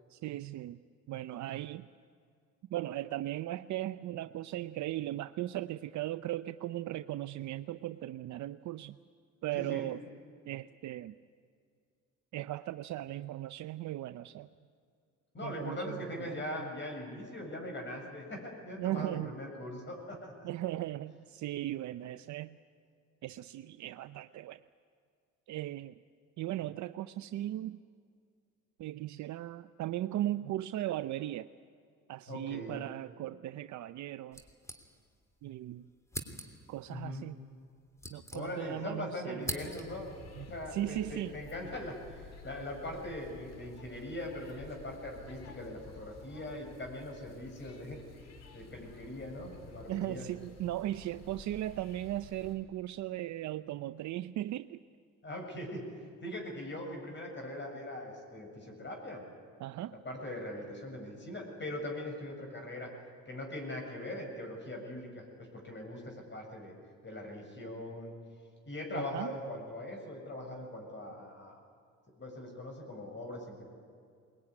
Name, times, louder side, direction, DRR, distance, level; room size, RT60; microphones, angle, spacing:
voice 1, 0.1-0.8 1.1-1.9 2.7-9.0 9.4-10.0 10.5-11.1 12.3-14.5 15.4-16.7 18.8-19.3 20.4-22.6 23.2-24.6 25.5-26.0 26.4-27.8 28.8-31.5 32.1-34.4 35.4-35.9 36.7-37.4 38.1-39.5 40.4-41.4 49.9-54.8 59.6-60.0 68.9-69.3, right 14 dB, 60° right, 12 dB, 0.6 m, -37 dB
voice 2, 9.5-9.9 15.3-20.5 32.3-32.8 36.9-37.3 38.3-48.0 48.5-50.3 55.2-55.9 56.2-59.2 59.9-62.9 63.3-66.7 67.0-68.1 68.7-71.5 72.2-73.6, left 1 dB, 35° left, 2 dB, 7.5 m, -41 dB
sound 1, 34.3-35.3 35.6-35.7 36.1-36.8 37.6-38.9 39.1-40.1, equal, 10° left, 3.1 m, -43 dB
sound 2, 39.5-52.5, left 4 dB, 55° left, 4.1 m, -52 dB
22.0 x 21.0 x 9.8 m, 2.2 s
supercardioid pair, 70°, 32 cm